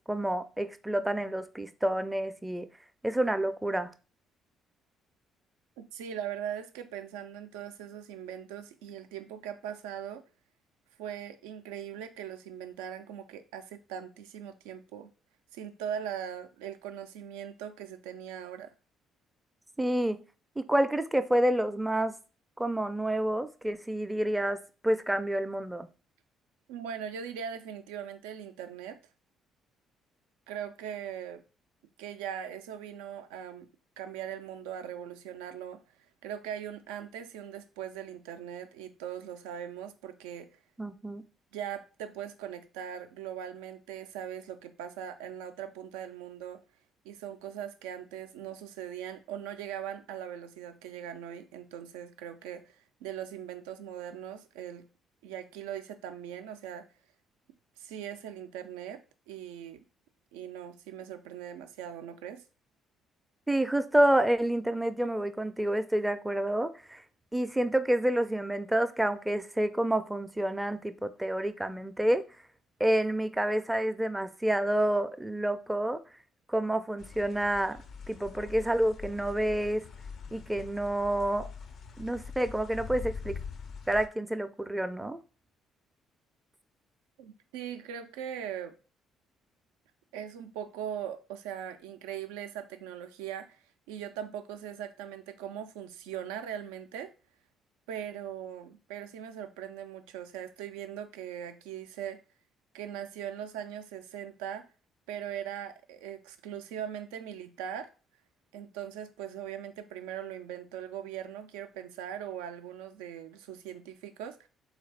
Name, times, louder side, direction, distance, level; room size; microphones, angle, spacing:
voice 1, 0.1-2.7 3.0-3.9 19.8-20.2 20.6-22.2 22.6-25.9 40.8-41.2 63.5-67.0 67.3-72.2 72.8-76.0 76.5-77.8 78.1-79.8 80.3-81.5 82.0-83.4 83.9-85.2, right 1 dB, 10° right, 0.4 m, -28 dB
voice 2, 5.8-10.2 11.0-15.1 15.5-18.7 26.7-29.0 30.5-31.4 32.0-33.7 34.0-35.8 36.2-40.5 41.5-46.6 47.0-52.8 53.0-54.9 55.2-56.9 57.8-59.8 60.3-62.4 87.2-88.7 90.1-93.6 93.9-97.1 97.9-102.2 102.7-104.7 105.1-107.9 108.5-114.5, right 9 dB, 75° right, 0.3 m, -40 dB
sound 1, 77.0-84.1, left 5 dB, 55° left, 0.4 m, -43 dB
3.5 x 2.4 x 3.3 m
hypercardioid pair, 50°, 0 cm